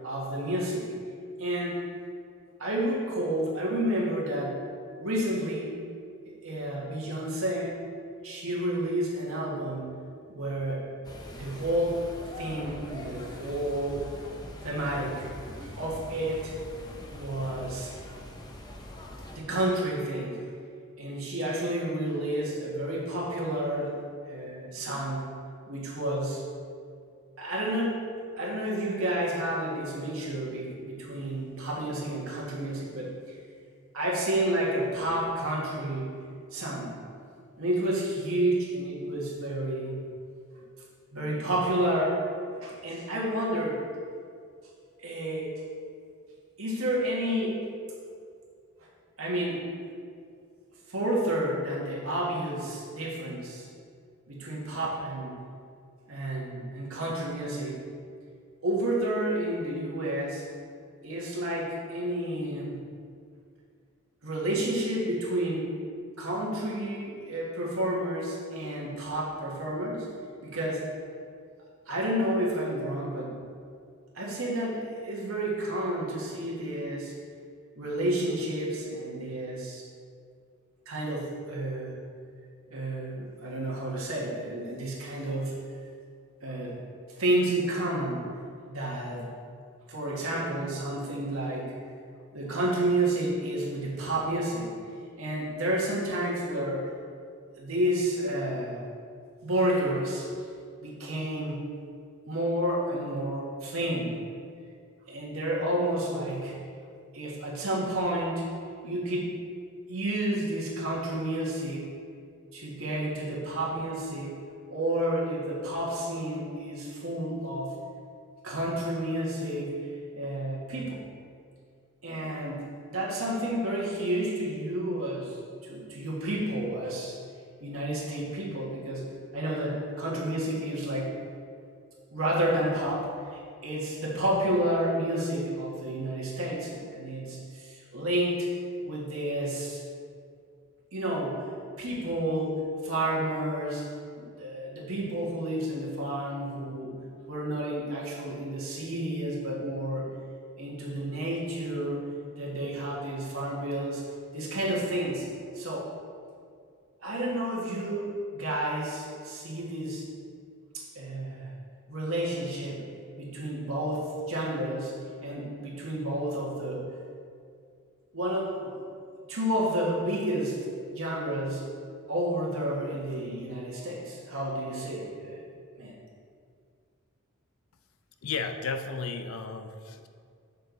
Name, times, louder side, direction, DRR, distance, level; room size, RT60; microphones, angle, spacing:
voice 1, 0.0-0.9 1.4-1.8 2.6-4.6 5.0-5.7 6.4-7.8 8.2-9.9 10.3-11.0 11.3-12.0 12.4-14.1 14.6-15.3 15.6-16.6 17.1-17.9 19.4-20.5 21.0-24.0 24.3-25.4 25.7-26.4 27.4-28.0 28.4-33.4 33.9-36.2 36.5-37.0 37.6-40.0 41.1-42.2 42.6-43.8 45.0-45.5 46.6-47.6 48.8-48.9 49.2-49.6 50.9-53.7 54.3-55.3 56.1-57.8 58.6-60.4 61.0-62.8 64.2-65.7 66.2-70.1 70.4-70.9 71.9-73.4 74.1-77.1 77.8-79.8 80.9-82.0 82.7-85.6 86.4-86.8 87.2-88.3 88.7-89.3 89.9-91.7 92.3-94.7 95.2-96.9 97.6-98.9 99.4-100.3 100.8-101.7 102.3-104.2 105.1-106.6 107.1-108.5 108.8-109.3 109.9-111.9 112.5-114.4 114.7-117.8 118.4-119.9 120.1-121.0 122.0-127.2 127.6-131.2 132.1-138.5 138.8-139.8 140.9-141.5 141.8-142.5 142.8-143.9 144.2-146.9 147.3-150.1 150.6-154.0 154.3-155.3 155.5-155.9 157.0-160.0 160.7-161.5 161.9-165.0 165.2-166.9 168.1-168.8 169.3-171.7 172.1-175.4 175.8-175.9, right 1 dB, 90° right, -4 dB, 1.8 m, -30 dB
sound 1, 11.0-19.4, left 1 dB, 20° left, 0.6 m, -43 dB
voice 2, 178.2-180.1, left 4 dB, 90° left, 8 dB, 0.5 m, -33 dB
6.7 x 6.7 x 4.0 m, 2.3 s
head